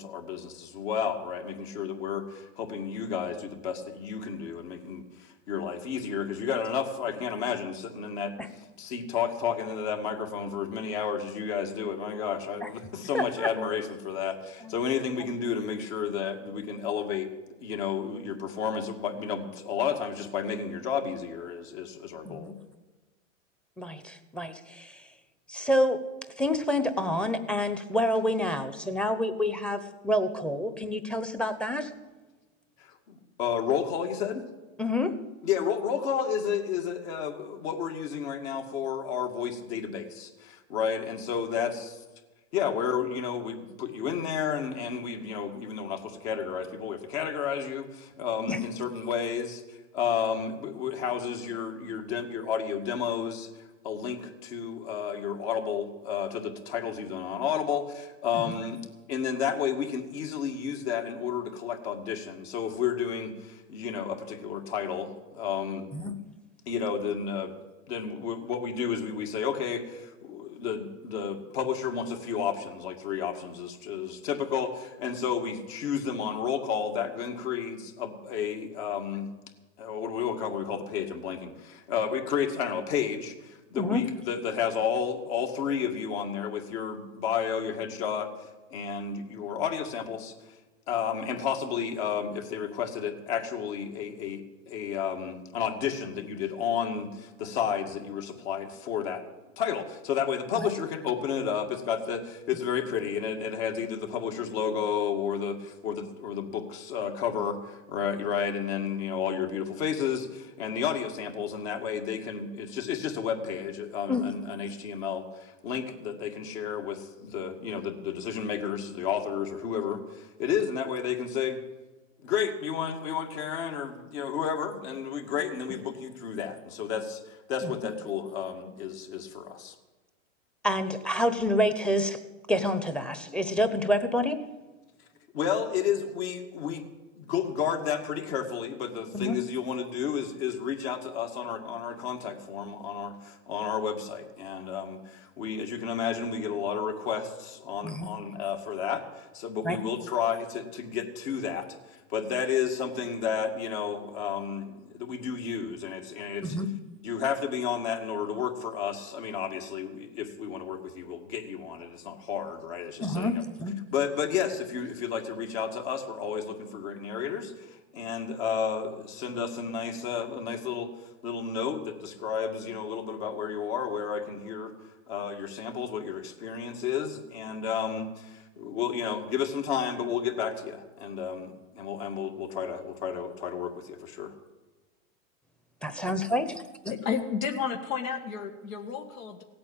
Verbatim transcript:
our business as well, right? Making sure that we're helping you guys do the best that you can do and making your life easier, because you got enough, I can't imagine sitting in that seat talk, talking into that microphone for as many hours as you guys do it. My gosh, I have so much admiration for that. So anything we can do to make sure that we can elevate, you know, your performance, you know, a lot of times just by making your job easier is, is, is our goal. Right, right. So things went on, and where are we now? So now we, we have roll call. Can you tell us about that? Uh, roll call, you said? Mm-hmm. Yeah, roll, roll call is a, is a, uh, what we're using right now for our voice database, right? And so that's, yeah, where, you know, we put you in there, and, and we, you know, even though we're not supposed to categorize people, we have to categorize you um, in certain ways. Um, it houses your, your, dem your audio demos, a link to uh, your Audible, uh, to the titles you've done on Audible. Um, and then that way we can easily use that in order to collect auditions. So if we're doing, you know, a particular title, um, you know, then, uh, then w what we do is we, we say, okay, the, the publisher wants a few options, like three options is, is typical. And so we choose them on roll call. That then creates a, a um, what do we, what do we call the page? I'm blanking. Uh, it creates, I don't know, a page the mm-hmm. week that, that has all all three of you on there with your bio, your headshot, and your audio samples, um, and possibly um, if they requested it, actually a, a, a um, an audition that you did on the sides that you were supplied for that title. So that way the publisher can open it up. It's got the, it's very pretty, and it, it has either the publisher's logo or the or the or the book's uh, cover, right? Right, and then you know all your beautiful faces and the audio samples, and that way they can. It's just it's just a web page, um, an, an H T M L link that they can share with the you know the, the decision makers, the authors, or whoever it is, and that way they can say, great, you want we want Karen or you know whoever, and we great, and then we book you through that. And so that's that's what that tool um, is is for us. And how do narrators get onto that? Is it open to everybody? Well, it is. We we guard that pretty carefully, but the mm-hmm. thing is you'll want to do is is reach out to us on our on our contact form on our on our website, and um, we, as you can imagine, we get a lot of requests on mm-hmm. on uh, for that. So, but right. we will try to to get to that. But that is something that, you know, um, that we do use, and it's, and it's, mm-hmm. you have to be on that in order to work for us. I mean, obviously, we, if we want to work with you, we'll get you on it. It's not hard, right? It's just uh-huh. setting up. But, but yes, if you, if you'd like to reach out to us, we're always looking for great narrators, and uh, send us a nice, uh, a nice little, little note that describes, you know, a little bit about where you are, where I can hear uh, your samples, what your experience is, and um, we'll, you know, give us some time, but we'll get back to you. And, um, And we'll and we'll we'll try to we'll try to try to work with you for sure. That sounds great. I did want to point out your your roll call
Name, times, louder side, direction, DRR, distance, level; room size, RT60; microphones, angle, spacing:
voice 1, 0.0-8.3 8.8-17.3 17.6-22.5 32.8-34.5 35.4-42.0 42.5-53.5 53.8-58.8 59.1-65.9 66.7-67.5 67.9-79.3 79.8-90.3 90.9-99.2 99.6-121.6 122.2-129.7 133.3-133.4 135.3-136.8 137.2-156.6 157.0-163.4 163.9-170.9 171.2-174.7 175.1-184.3, left 7 dB, 50° left, 4 dB, 2.3 m, -32 dB
voice 2, 13.1-13.6 14.6-14.7 22.2-22.5 23.8-25.0 25.5-26.0 26.4-31.9 34.8-35.1 48.5-48.6 58.3-58.6 65.9-66.2 83.7-84.1 100.6-100.7 114.1-114.3 127.6-127.7 130.6-132.2 132.5-134.4 139.1-139.4 147.8-148.1 149.6-149.8 156.4-156.7 163.0-163.7 185.8-186.9, left 1 dB, 5° left, 10 dB, 0.9 m, -28 dB
voice 3, 186.9-189.4, left 6 dB, 75° left, 4 dB, 1.9 m, -32 dB
16.5 x 8.7 x 8.7 m, 1.2 s
hypercardioid pair, 125°, 41 cm